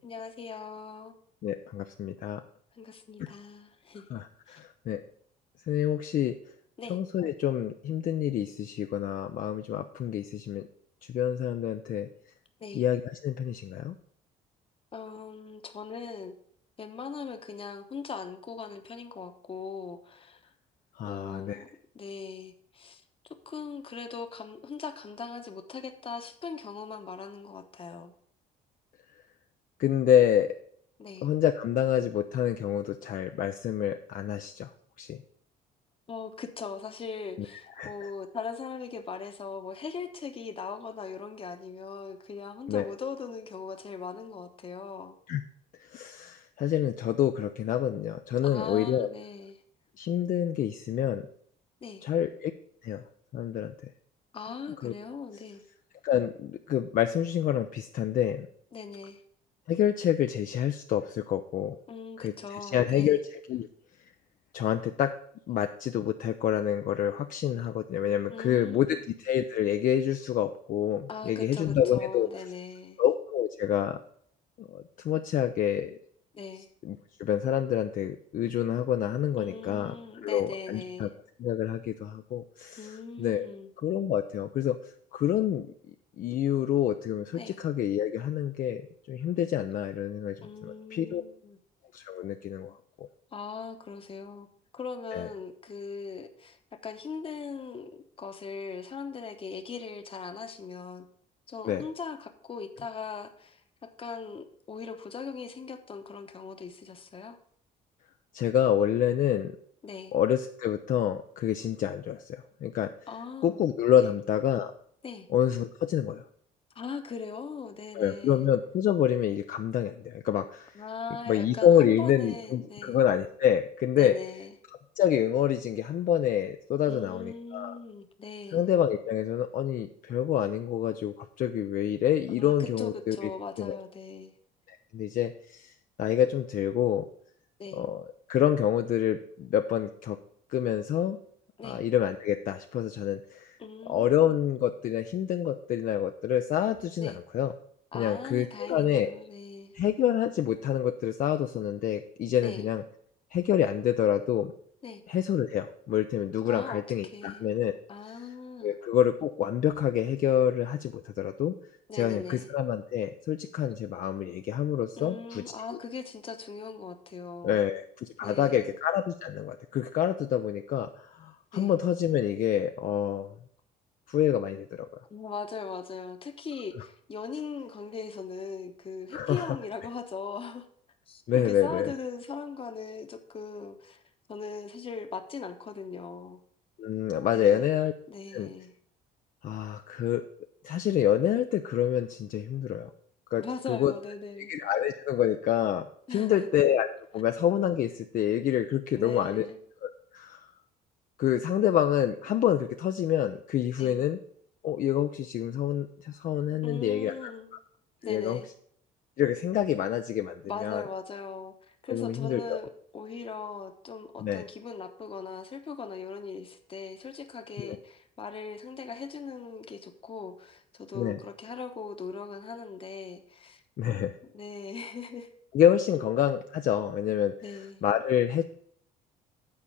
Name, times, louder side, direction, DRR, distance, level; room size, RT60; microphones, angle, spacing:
voice 1, 0.0-1.1 2.7-4.1 6.8-7.0 12.6-12.9 14.9-16.3 16.8-20.4 21.0-21.7 21.9-23.0 23.5-28.1 31.0-31.3 36.1-45.2 48.4-49.6 51.8-52.0 54.3-55.6 58.7-59.2 61.9-63.2 68.3-69.0 71.1-73.0 76.3-76.7 79.4-81.1 82.8-83.7 87.3-87.6 90.4-91.6 93.3-94.5 94.7-97.9 98.2-101.1 101.5-107.4 109.8-110.1 113.1-113.6 114.0-114.1 115.0-115.3 116.7-118.5 120.7-123.0 124.0-124.5 126.9-128.6 132.3-134.3 137.6-137.8 141.6-141.8 143.6-144.4 147.0-147.2 147.9-149.7 152.4-152.7 154.8-155.0 156.4-157.5 157.9-158.7 161.9-162.5 165.0-167.6 168.2-168.8 171.5-171.8 175.1-180.7 181.1-184.0 184.3-186.4 187.3-187.7 188.1-188.7 193.4-194.5 196.1-196.5 198.9-199.6 203.8-204.0 206.6-207.5 208.0-208.5 210.5-223.6 224.3-225.3 227.4-227.8, left 5 dB, 35° left, 7 dB, 1.0 m, -40 dB
voice 2, 1.4-2.4 4.1-5.0 5.7-6.4 6.9-10.7 11.0-12.1 12.7-13.9 21.0-21.6 29.8-30.6 31.2-34.7 35.0-35.2 37.8-38.1 42.7-42.9 45.3-45.4 45.9-49.1 50.0-51.2 52.0-52.5 52.8-53.0 53.3-53.7 54.8-54.9 56.0-58.5 59.7-61.8 62.2-63.7 64.5-65.2 65.5-72.3 73.0-74.0 74.6-76.0 76.8-79.9 80.2-81.1 81.4-83.5 83.8-84.8 85.1-85.7 86.2-91.2 91.9-92.7 95.1-95.3 101.7-101.8 108.3-109.6 110.1-112.9 113.4-114.7 115.3-116.2 117.9-120.8 121.3-124.2 125.0-127.8 128.5-133.3 133.6-133.8 134.7-135.7 136.0-137.0 137.7-140.2 140.5-141.2 141.6-143.6 143.9-147.5 147.9-149.1 149.7-152.8 153.3-154.5 155.1-157.8 158.6-161.5 161.9-165.4 167.4-173.3 174.1-174.9 176.8-176.9 179.1-179.6 181.3-181.9 186.8-187.9 188.3-188.5 189.4-190.2 190.6-192.9 193.3-193.9 194.5-196.9 197.1-199.5 199.8-200.5 201.2-204.2 204.6-207.3 208.0-208.4 209.2-210.8 211.9-212.6 214.2-214.4 217.6-217.8 220.9-221.2 223.8-224.2 225.5-227.3 227.8-228.4, left 10 dB, 50° left, 6 dB, 0.5 m, -27 dB
8.7 x 4.2 x 6.8 m, 0.63 s
cardioid pair, 110°, 17 cm